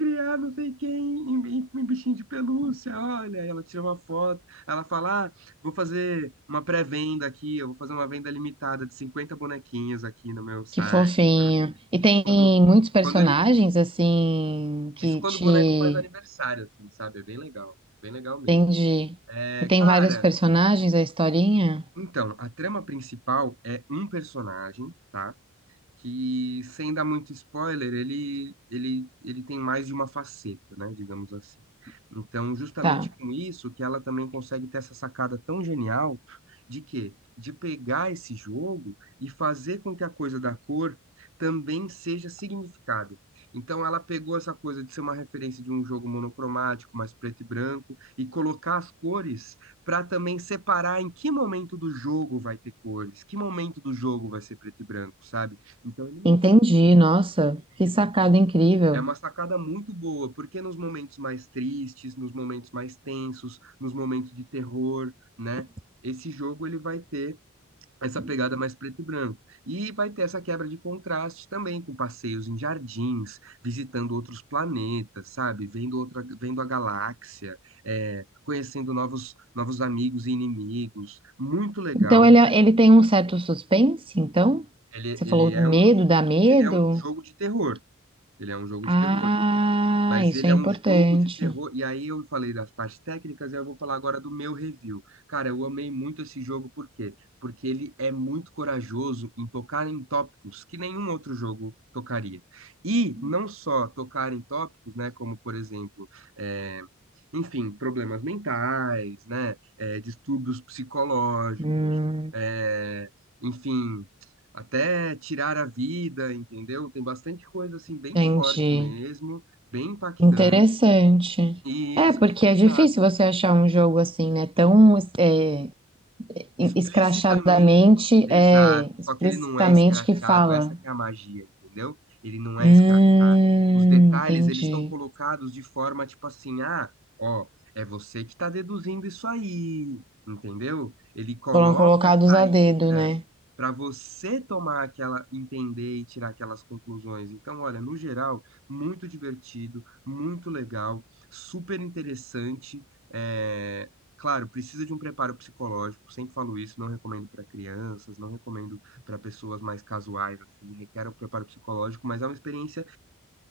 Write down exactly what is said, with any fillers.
criar não sei quem em, em bichinho de pelúcia, olha. Ela tira uma foto, ela fala, ah, vou fazer uma pré-venda aqui, eu vou fazer uma venda limitada de cinquenta bonequinhos aqui no meu Que site. fofinho. E tem Quando, muitos quando ele, personagens assim isso que quando o boneco faz te aniversário, assim, sabe? É bem legal, bem legal mesmo. entende. E É, tem vários cara, personagens a historinha? então, a trama principal é um personagem, tá? Que, sem dar muito spoiler, ele, ele, ele tem mais de uma faceta, né? Digamos assim. Então, justamente Tá. com isso, que ela também consegue ter essa sacada tão genial de quê? De pegar esse jogo e fazer com que a coisa da cor também seja significada. Então, ela pegou essa coisa de ser uma referência de um jogo monocromático, mais preto e branco, e colocar as cores para também separar em que momento do jogo vai ter cores, que momento do jogo vai ser preto e branco, sabe? Então, ele Entendi. Nossa, que sacada é incrível. uma sacada muito boa, porque nos momentos mais tristes, nos momentos mais tensos, nos momentos de terror, né? Esse jogo ele vai ter essa pegada mais preto e branco. E vai ter essa quebra de contraste também com passeios em jardins, visitando outros planetas, sabe? Vendo outra, vendo a galáxia, é, conhecendo novos, novos amigos e inimigos. Muito Então legal. ele, é- ele tem um certo suspense, então? Ele, Você ele falou é, medo, dá ele é um medo? jogo de terror. Ele é um jogo de terror. Ah, Mas isso ele é é um jogo de importante. terror. E aí eu falei das partes técnicas e eu vou falar agora do meu review. Cara, eu amei muito esse jogo, por quê? Porque ele é muito corajoso em tocar em tópicos que nenhum outro jogo tocaria. E não só tocar em tópicos, né? Como, por exemplo, é, enfim, problemas mentais, né? É, distúrbios psicológicos, Hum, é, enfim, até tirar a vida, entendeu? Tem bastante coisa assim bem forte entendi. mesmo, bem impactante. Interessante. E É, porque é sabe, difícil você achar um jogo assim, né? Tão é, explicitamente, escrachadamente, é, exato. Só que ele não é explicitamente que escrachado, essa fala. que é a magia, entendeu? Ele não é escrachado. Os Hum, detalhes, eles estão entendi. colocados de forma tipo assim, ah, ó, é você que tá deduzindo isso aí, entendeu? Ele Foram coloca a colocados a dedo, saída né? para você tomar aquela, entender e tirar aquelas conclusões. Então, olha, no geral, muito divertido, muito legal, super interessante. É, claro, precisa de um preparo psicológico, sempre falo isso, não recomendo para crianças, não recomendo para pessoas mais casuais, assim, requer um preparo psicológico, mas é uma experiência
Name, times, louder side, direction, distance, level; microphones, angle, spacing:
voice 1, 0.0-11.1 11.4-11.5 12.2-12.5 13.0-13.4 15.0-17.7 18.0-18.6 19.3-20.3 22.0-25.3 26.0-31.5 31.8-36.4 36.7-43.2 43.5-52.6 52.8-55.6 55.8-56.4 57.9-58.1 58.9-65.1 65.4-65.7 66.0-67.4 68.0-69.4 69.7-77.6 77.8-82.3 84.9-85.9 86.5-87.8 88.4-89.3 90.1-95.0 95.3-97.1 97.4-104.7 104.9-106.9 107.3-112.0 112.3-113.1 113.4-114.1 114.5-119.4 119.7-120.7 121.6-122.1 122.5-122.9 126.6-127.8 128.3-132.0 132.2-133.4 133.7-136.9 137.2-137.5 137.7-142.6 142.9-143.1 143.6-148.4 148.7-151.0 151.3-152.8 153.1-153.9 154.2-158.8 159.1-163.0, right 2 dB, 65° right, 2.8 m, -31 dB
voice 2, 10.7-15.9 18.5-19.1 19.6-21.8 32.8-33.1 56.2-59.0 81.9-84.6 85.2-87.0 88.8-91.5 111.6-112.3 118.1-118.9 120.2-121.6 122.0-125.7 126.3-128.9 129.2-130.7 132.6-134.9 141.5-143.2, right 1 dB, 25° right, 1.1 m, -19 dB
head